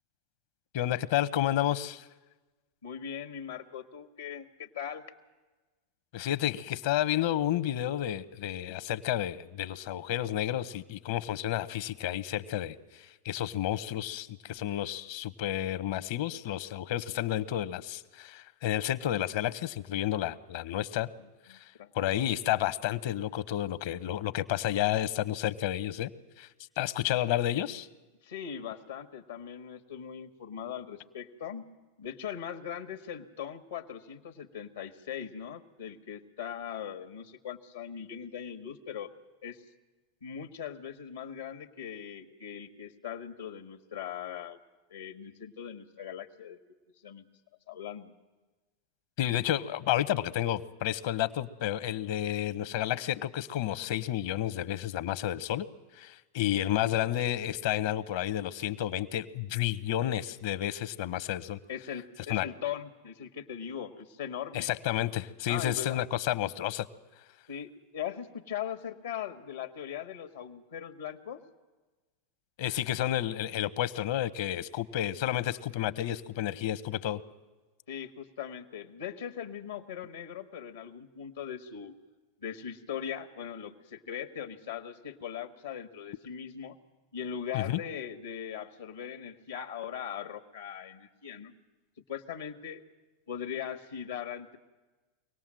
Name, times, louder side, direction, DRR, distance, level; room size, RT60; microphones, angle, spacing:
voice 1, 0.7-2.1 6.1-21.1 21.5-26.1 26.4-26.5 26.8-27.9 49.2-55.7 55.9-61.6 62.3-62.4 64.5-66.9 72.6-77.2 87.5-87.8, left 12 dB, 65° left, 16 dB, 0.9 m, -31 dB
voice 2, 2.8-5.0 21.5-21.9 28.2-31.7 32.0-39.1 39.4-39.6 40.2-44.6 44.9-46.6 47.0-47.2 47.7-48.1 61.7-64.7 65.5-66.1 67.5-71.4 77.9-81.9 82.4-86.8 87.1-91.5 92.1-92.8 93.3-94.6, left 8 dB, 85° left, 6 dB, 1.4 m, -40 dB
24.0 x 18.0 x 7.7 m, 1.2 s
hypercardioid pair, 95°, 0 cm